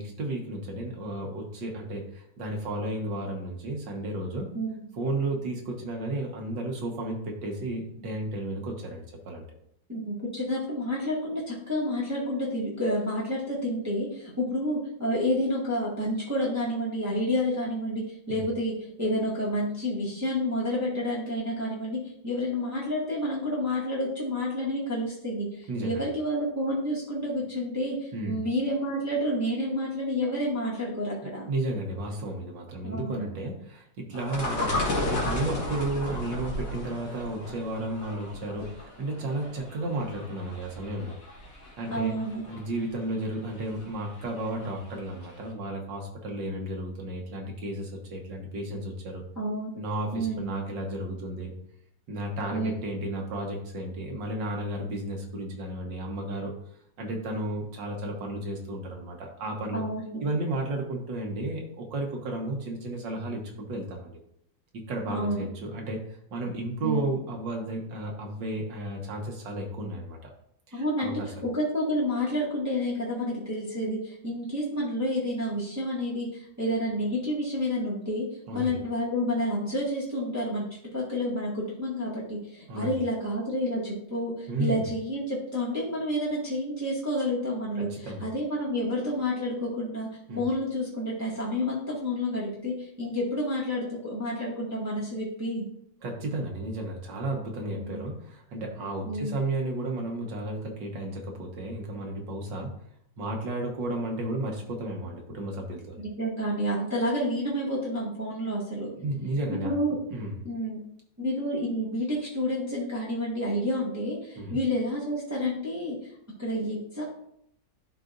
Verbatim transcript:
Next week నుంచండి ఆహ్, వచ్చే అంటే దాని ఫాలోయింగ్ వారం నుంచి సండే రోజు హ్మ్. ఫోన్‌లు తీసుకొచ్చినా గాని అందరూ సోఫా మీద పెట్టేసి డైనింగ్ టేబుల్ మీదకొచ్చారండి చెప్పాలంటే. హ్మ్. కూర్చున్నప్పుడు మాట్లాడుకుంటే చక్కగా మాట్లాడుకుంటూ తిన్ క మాట్లాడుతూ తింటే ఇప్పుడు ఆహ్, ఏదైనా ఒక పంచుకోవడం గానివ్వండి, ఐడియాలు కానివ్వండి, హ్మ్. లేపోతే ఏదైనా ఒక మంచి విషయాన్ని మొదలుపెట్టడానికైనా కానివ్వండి, ఎవరైనా మాట్లాడితే మనం కూడా మాట్లాడొచ్చు. మాటలనేవి కలుస్తాయి. నిజంగానే. ఎవరికి వాళ్ళు ఫోను చూసుకుంటూ కూర్చుంటే హ్మ్. మీరేం మాట్లాడరు, నేనేం మాట్లాడను, ఎవరేం మాట్లాడుకోరక్కడ. నిజంగానే వాస్తవం ఇది మాత్రం. ఎందుకు అవును. అనంటే ఇట్లా అంటే నియమప్పుడు నియమం పెట్టిన తర్వాత వచ్చే వారం వాళ్ళొచ్చారు. అంటే చాలా చక్కగా మాట్లాడుకున్నామండి ఆ సమయంలో. అంటే అవును. జీవితంలో జరుగు అంటే మా అక్క, బావ డాక్టర్‌లనమాట. వాళ్ళకి హాస్పిటల్‌లో ఏమేమి జరుగుతున్నాయి, ఎట్లాంటి కేసెస్ వచ్చాయి, ఎట్లాంటి పేషెంట్స్ వచ్చారు, అవును. నా ఆఫీస్‌లో హ్మ్. నాకెలా జరుగుతుంది, నా టార్గెట్ హ్మ్. ఏంటి, నా ప్రాజెక్ట్స్ ఏంటి, మళ్ళీ నాన్నగారు బిజినెస్ గురించి కానివ్వండి, అమ్మగారు అంటే తను చాలా చాలా పనులు చేస్తూ ఉంటారనమాట. ఆ పనులు అవును. ఇవన్నీ మాట్లాడుకుంటూ అండి ఒకరికొకరము చిన్న చిన్న సలహాలు ఇచ్చుకుంటూ వెళ్తామండి. ఇక్కడ బాగా అవును. చేయొచ్చు. అంటే మనం ఇంప్రూవ్ హ్మ్. అవ్వద్ది ఆహ్, అవ్వే ఆహ్, ఛాన్సెస్ చాలా ఎక్కువున్నాయన్నమాట. అవును. అంటే అవకాశాలు. ఒకరితో ఒకళ్ళు మాట్లాడుకుంటేనే కదా మనకి తెలిసేది. ఇన్‌కేస్ మనలో ఏదైనా విషయం అనేది ఏదైనా నెగెటివ్ విషయం ఏదైనా ఉంటే వాళ్ళ అవునండి. వాళ్ళు మనల్ని అబ్జర్వ్ చేస్తూ ఉంటారు. మన చుట్టుపక్కల మన కుటుంబం కాబట్టి. "అరే! అవునండి. ఇలా కాదురా ఇలా చెప్పు, ఇలా హ్మ్. చెయ్యి" అని చెప్తా ఉంటే మనం ఏదైనా చేంజ్ చేసుకోగలుగుతాం మనలో. ఖచ్చితంగా. అదే మనం ఎవరితో మాట్లాడుకోకుండా హ్మ్. ఫోన్‌లు చూసుకుంటే ట సమయమంతా ఫోన్‌లో గడిపితే ఇంకెప్పుడు మాట్లాడుతూ మాట్లాడుకుంటాం మనసు విప్పి? ఖచ్చితంగా అండి. నిజంగా. చాలా అద్భుతంగా చెప్పారు. అంటే ఆ వచ్చే హ్మ్. సమయాన్ని గూడా మనము జాగ్రత్తగా కేటాయించకపోతే, ఇంకా మనకి బహుశా మాట్లాడుకోవడం అంటే గూడా మర్చిపోతామేమో అండి కుటుంబ సభ్యులతోని. నిజంగా అండి. అంతలాగా లీనమైపోతున్నాం ఫోన్‌లో అసలు. ని నిజంగానే. ఇప్పుడు హ్మ్. హ్మ్. మీరు ఈ బీటెక్ స్టూడెంట్స్‌ని కానివ్వండి ఐడియా ఉంటే, హ్మ్. వీళ్ళెలా చేస్తారంటే, అక్కడ ఎగ్జామ్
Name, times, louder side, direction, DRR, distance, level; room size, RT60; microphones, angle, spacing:
voice 1, 0.0-4.5 5.0-9.5 18.3-18.4 25.7-26.1 28.1-28.4 31.5-41.2 41.8-42.2 42.5-49.2 49.8-51.5 52.1-56.5 57.0-59.8 60.2-64.2 64.7-70.2 70.7-71.4 78.5-78.8 82.7-82.9 84.5-84.9 87.8-88.3 90.3-90.4 96.0-102.7 103.2-106.0 109.0-109.7 110.1-110.4 114.4-114.6, right 1 dB, 90° right, 1 dB, 2.1 m, -33 dB
voice 2, 9.9-31.5 32.8-33.3 41.9-42.4 49.4-49.8 50.1-50.4 52.5-52.8 59.7-60.2 65.1-65.5 66.8-67.0 70.7-78.3 78.5-80.7 80.9-90.1 90.4-95.6 97.7-98.0 99.1-99.3 106.0-108.9 109.6-110.0 110.4-110.8 111.2-116.1 116.4-117.0, equal, 10° right, -7 dB, 1.8 m, -29 dB
sound 1, 34.1-44.9 45.2-45.3, left 1 dB, 50° left, 1.9 m, -34 dB
11.5 x 4.1 x 2.6 m, 0.69 s
omnidirectional pair, 1.9 m